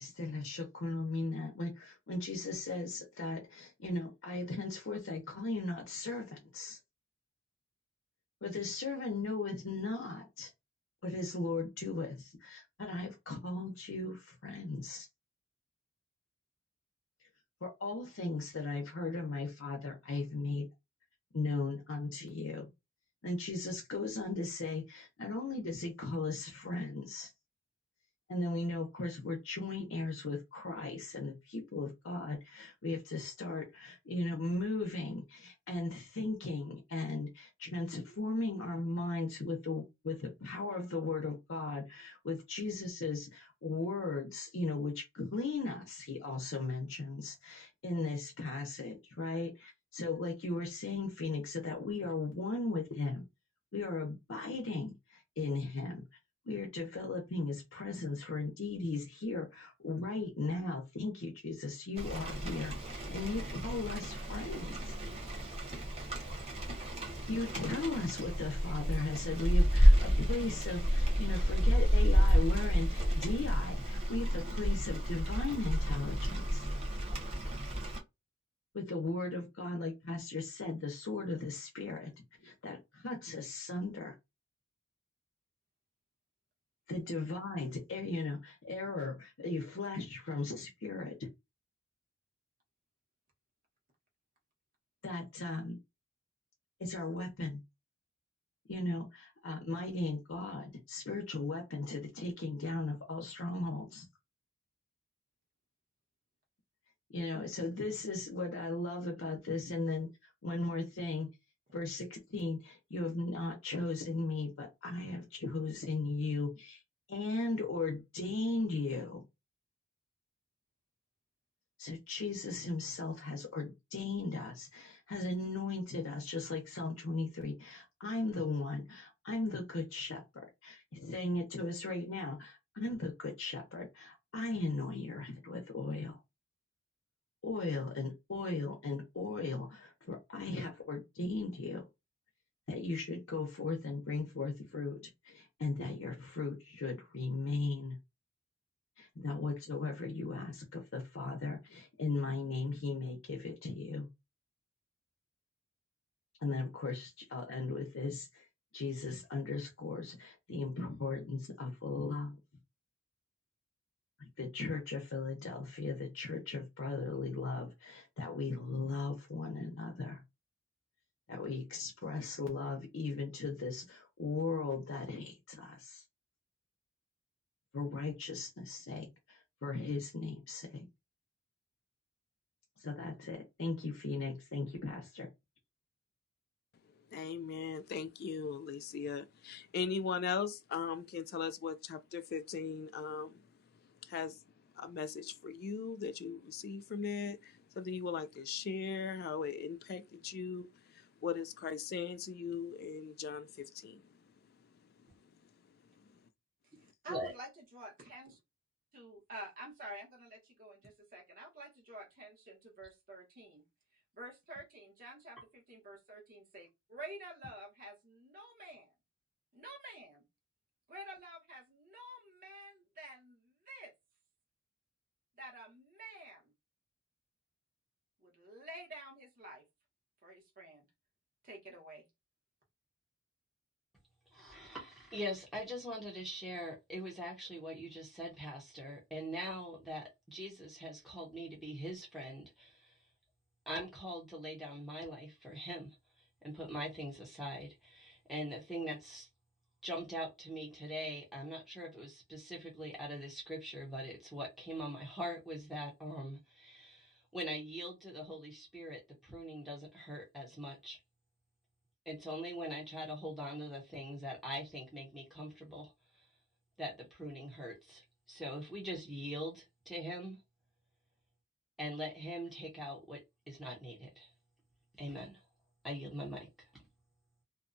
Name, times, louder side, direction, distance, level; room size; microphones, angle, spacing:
voice 1, 0.0-6.8 8.4-10.5 11.0-15.1 17.6-20.7 21.3-22.7 23.2-27.3 28.3-53.2 53.7-56.1 56.5-65.0 67.2-76.7 78.7-82.1 82.4-84.1 86.9-91.3 95.0-95.8 96.8-97.6 98.7-104.1 107.1-110.1 110.4-111.3 111.7-116.8 117.1-119.2 121.8-136.2 137.4-141.9 142.7-148.0 149.0-154.1 156.4-158.5 158.7-162.4 164.2-170.2 171.3-176.0 177.7-180.9 182.8-185.3, left 3 dB, 75° left, 0.7 m, -37 dB
Rain, 62.0-78.0, equal, 30° right, 0.8 m, -30 dB
voice 2, 187.1-193.4 194.0-194.4 194.8-204.0, left 6 dB, 50° left, 0.3 m, -39 dB
voice 3, 206.8-208.4 208.9-213.6 214.1-218.9 219.5-220.2 220.9-223.9 225.4-226.5 228.2-229.6 230.2-230.9 231.4-232.0, right 1 dB, 45° right, 1.1 m, -50 dB
voice 4, 234.3-243.0 243.7-246.0 246.4-249.3 249.8-261.0 262.1-265.9 266.8-270.4 271.8-273.2 273.5-274.3 275.0-275.4 275.8-276.5, equal, ahead, 0.7 m, -43 dB
2.6 x 2.2 x 2.5 m
head